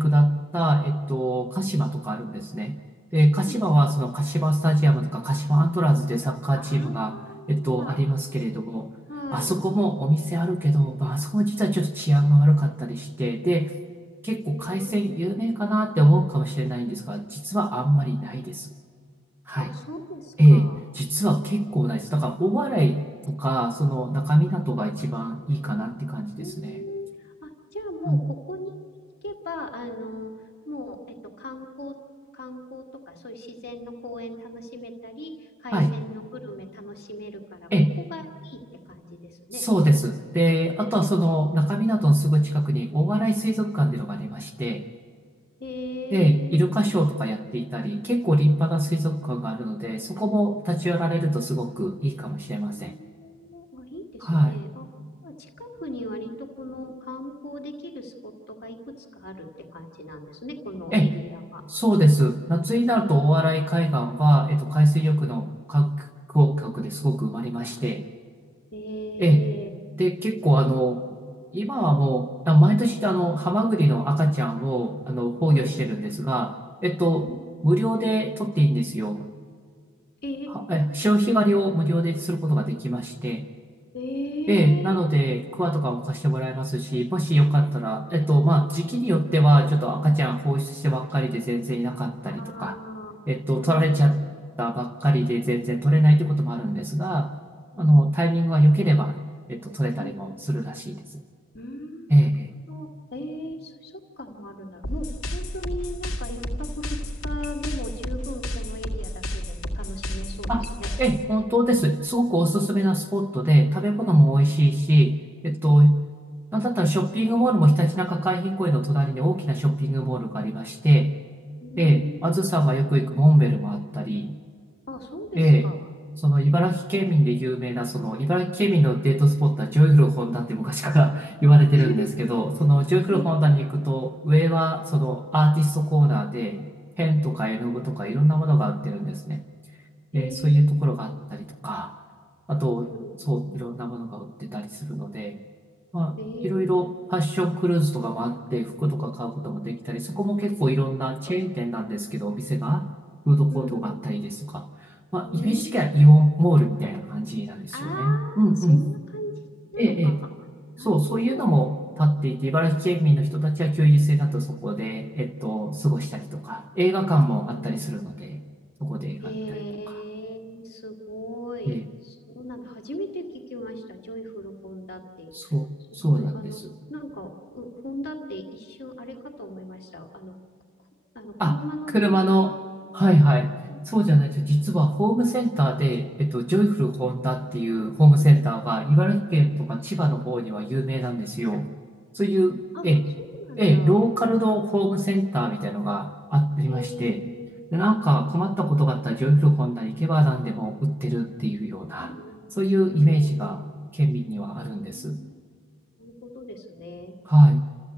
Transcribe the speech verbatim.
だった、えっと、鹿島とかあるんですね。で、鹿島はその鹿島スタジアムとか鹿島アントラーズでサッカーチームが、えっと、ありますけれども、あそこもお店あるけど、まあ、あそこも実はちょっと治安が悪かったりして、で、結構海鮮有名かなって思うかもしれないんですが、実はあんまりないです。はい。あ、そうですええ、か。実は結構ないです。だから大洗とか、その中港が一番いいかなって感じうですね。ーん。あ、じゃあもうこうん。こに行けば、あの、もう、えっと、観光、観光とかそういう自然の公園楽しめたり、海はい。鮮のグルメ楽しめるから、ええ、ここがいいって感じですね。そうです。で、あとはその中港のすぐ近くに大洗水族館っていうのがありまして、へで、イルカショーとかやっていたり、結構立派な水族館があるので、そこも立ち寄られるとすごくいいかもしれません。あ、いいですはい。ね。あ、あ近くに割とこの観光できるスポットがいくつかあるって感じなんですね、このエリアえ、は。そうです。夏になると大洗海岸は、えっと、海水浴の観光客ですごく埋まりまして、ええ、え、で、結構あの、今はもう、あ毎年あの、ハマグリの赤ちゃんを、あの、放魚してるんですが、えっと、無料で取っていいんですよ。はえ、え、潮干狩りを無料ですることができまして、ええ、なのえで、クワとかも貸してもらえますし、もしよかったら、えっと、まあ、時期によっては、ちょっと赤ちゃん放出してばっかりで全然いなかったりとか、あえっと、取られちゃったばっかりで全然取れないということもあるんですが、あの、タイミングが良ければ、えっと、取れたりもするらしいです。ー、うーえん、え、そう、えー、水族館もあるなら、もう本当になんか一泊二日でも十分このエリアだけでも楽しめそうですあ、ね。え、本当です。すごくおすすめなスポットで、食べ物も美味しいし、えっと、なんだったらショッピングモールもひたちなか海浜公園の隣に大きなショッピングモールがありまして、うで、あずーん。さんがよく行くモンベルもあったり、あ、そうですか。で、その茨城県民で有名な、その茨城県民のデートスポットはジョイフルホンダって昔から言われてるんですけど、そのジョイフルホンダに行くと、上はそのアーティストコーナーで、ペンとか絵の具とかいろんなものが売ってるんですね。で、そういうところがあったりとか、あと、そう、いろんなものが売ってたりするので、まあ、いろいえろファッションクルーズとかもあって、服とか買うこともできたり、そこも結構いろんなチェーン店なんですけど、お店が、フードコートがあったりですとか、まあ、イメージ的にはイオンモールみたいな感じなんであすよね。うんあ、そんなうん。感じええ、なのか。ええ。そう、そういうのも立っていて、茨城県民の人たちは休日制だとそこで、えっと、過ごしたりとか、映画館もあったりするので、そこで映画見たりとか。えー、すごい。ええ、そうなんだ。初めて聞きました。ジョイフルホンダって。そう、すそうごい。あの、なんです。なんか、うホンダって一瞬あれかと思いました。あの、あの車あ、のメ車ーカー。の、はいはい。そうじゃないです。実はホームセンターで、えっと、ジョイフルホンダっていうホームセンターが茨城県とか千葉の方には有名なんですよ。そういう、あ、そえ、うなんえ、ローだ。カルのホームセンターみたいのがありましえて、でなんか困ったことがあったらジョイフルホンダに行けば何でも売ってるっていうような、そういうイメージが県民にはあるんです。そういうことですね。はい。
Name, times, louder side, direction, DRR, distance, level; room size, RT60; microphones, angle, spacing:
voice 1, 0.0-2.8 3.1-7.2 7.5-8.9 9.3-13.7 14.2-18.7 19.5-19.7 20.4-20.7 20.9-26.8 28.1-28.3 35.7-35.9 37.7-37.9 39.5-44.9 46.1-53.0 54.2-54.6 60.9-61.1 61.7-68.1 69.2-69.4 70.0-71.2 71.5-76.6 76.8-77.3 77.6-79.3 80.5-83.5 84.5-92.8 93.3-94.1 94.6-97.3 97.8-99.2 99.5-101.0 102.1-102.5 110.5-110.7 111.0-115.2 115.4-116.0 116.5-121.1 121.8-124.4 125.3-125.7 126.2-136.6 137.0-139.4 140.1-141.9 142.5-142.9 143.3-145.4 145.9-146.2 146.4-152.9 153.3-158.8 159.8-160.2 160.8-168.4 168.8-169.2 171.7-171.9 175.3-176.7 181.4-181.6 181.9-182.6 182.9-183.5 183.8-191.7 192.1-193.0 193.6-197.2 197.7-202.1 202.6-203.6 203.9-205.2 207.3-207.7, right 1 dB, 10° right, 4 dB, 0.8 m, -22 dB
voice 2, 3.5-3.9 6.6-8.0 9.1-9.6 14.5-15.2 19.5-20.8 25.4-25.9 26.4-28.7 29.2-30.4 30.7-32.0 32.3-37.7 38.1-39.7 45.6-46.6 51.0-51.1 52.7-54.9 55.2-61.6 68.7-69.7 75.5-75.7 77.1-77.4 80.2-80.5 83.9-85.0 88.8-89.4 92.3-94.0 97.7-98.1 100.0-100.3 101.5-102.1 102.7-110.9 121.6-122.3 124.9-125.8 131.7-132.1 133.1-133.6 140.1-140.8 142.6-143.7 146.2-146.8 153.5-153.9 155.2-155.8 157.7-159.4 159.7-160.2 160.8-161.7 167.3-167.9 169.2-171.7 172.0-175.5 176.1-176.6 176.9-180.3 181.1-182.4 183.7-183.8 192.7-194.0 196.7-197.6 197.9-198.1 202.0-203.5 204.5-205.3 206.0-207.2, left 1 dB, 45° left, 4 dB, 2.1 m, -37 dB
sound 1, 104.8-111.2, equal, 60° left, 1.9 m, -31 dB
28.5 x 14.0 x 8.2 m, 2.2 s
head